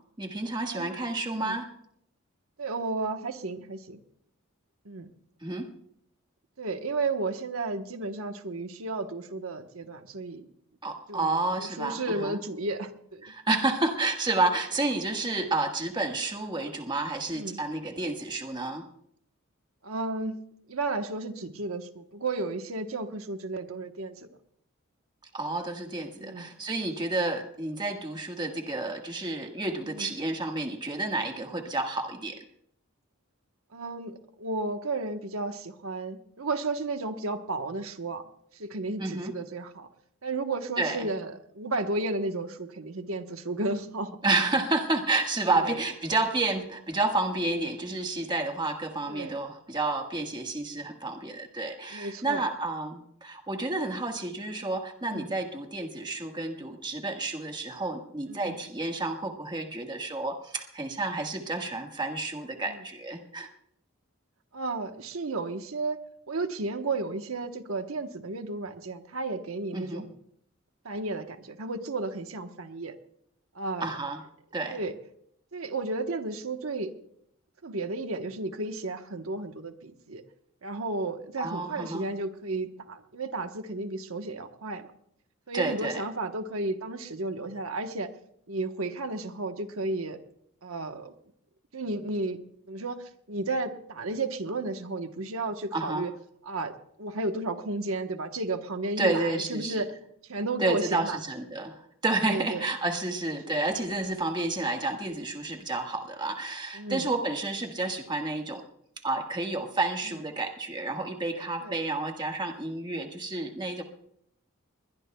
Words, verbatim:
你平常喜欢看书嗯，吗？对，我还行还行，嗯。嗯哼。对，因为我现在基本上处于需要读书的阶段，所以哦就哦，读书是吧？是我的嗯哼。主业，对。是吧？所以你就是啊、呃纸本书为主吗？还是啊、嗯。那个电子书呢？嗯，一般来说是纸质的书，不过有一些教科书之类都是电子的。哦，都是电子的。嗯所以你觉得你在读书的这个就是阅读的体嗯验上面，你觉得哪一个会比较好一点？嗯，我个人比较喜欢，如果说是那种比较薄的书啊，是肯定是纸质的嗯哼。最好。但如果说对。是五百多页的那种书，肯定是电子书更好。是吧？便对比较便比较方便一点，就是携带的话，各方面都对，比较便携性是很方便的。对。没那啊、错。呃我觉得很好奇，就是说，那你在嗯读电子书跟读纸本书的时候，你在嗯体验上会不会觉得说，很像还是比较喜欢翻书的感嗯。觉？啊，是有一些，我有体验过，有一些这个电子的阅读软件，它也给你嗯哼。那种翻页的感觉，它会做的很像翻页。啊啊，哈，对。对，对，我觉得电子书最特别的一点就是你可以写很多很多的笔记，然后在很哦，快的时间嗯哼。就可以打，因为打字肯定比手写要快嘛，所以有很多想对对。法都可以当时就留下来，而且你回看的时候就可以，呃，就你你怎么说？你在打那些评论的时候，你不需要去啊考虑哈。啊，我还有多少空间，对吧？这个旁边一对对，栏是不是是。是全都给对，我这倒是写满？真的。对。对对对。啊，是是，对，而且真的是方便性来讲，电子书是比较好的啦。但是我嗯本身是比较喜欢那一种啊、可以有翻书的嗯，感觉，然后一杯咖啡，对。然后加上音乐，就是那一种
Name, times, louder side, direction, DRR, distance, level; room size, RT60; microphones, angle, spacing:
voice 1, 0.2-1.7 5.4-5.7 10.8-12.4 13.2-18.9 25.3-32.4 39.0-39.3 40.8-41.1 44.2-63.5 69.7-70.1 73.8-74.2 74.5-74.8 81.4-82.0 85.5-86.0 95.7-96.1 99.0-99.9 100.6-108.6 109.0-113.8, right 2 dB, 20° right, 3 dB, 1.5 m, -30 dB
voice 2, 2.6-4.0 4.8-5.1 6.6-10.5 11.1-13.2 17.3-17.6 19.8-20.4 20.7-24.1 26.2-26.5 29.8-30.1 33.7-38.2 38.5-39.9 40.2-44.2 45.6-45.8 49.1-49.4 51.9-52.4 55.0-55.3 58.3-58.6 62.7-62.8 64.5-66.0 66.3-70.1 70.8-73.0 73.5-73.9 74.7-75.0 75.5-76.9 77.6-80.2 80.6-84.9 85.5-88.1 88.5-90.2 90.6-91.1 91.7-92.4 92.7-96.1 96.5-96.7 97.0-99.9 100.3-101.2 102.2-102.7 106.7-107.1 111.6-111.8, right 2 dB, 90° right, 7 dB, 1.1 m, -33 dB
21.5 x 20.5 x 2.3 m, 0.71 s
head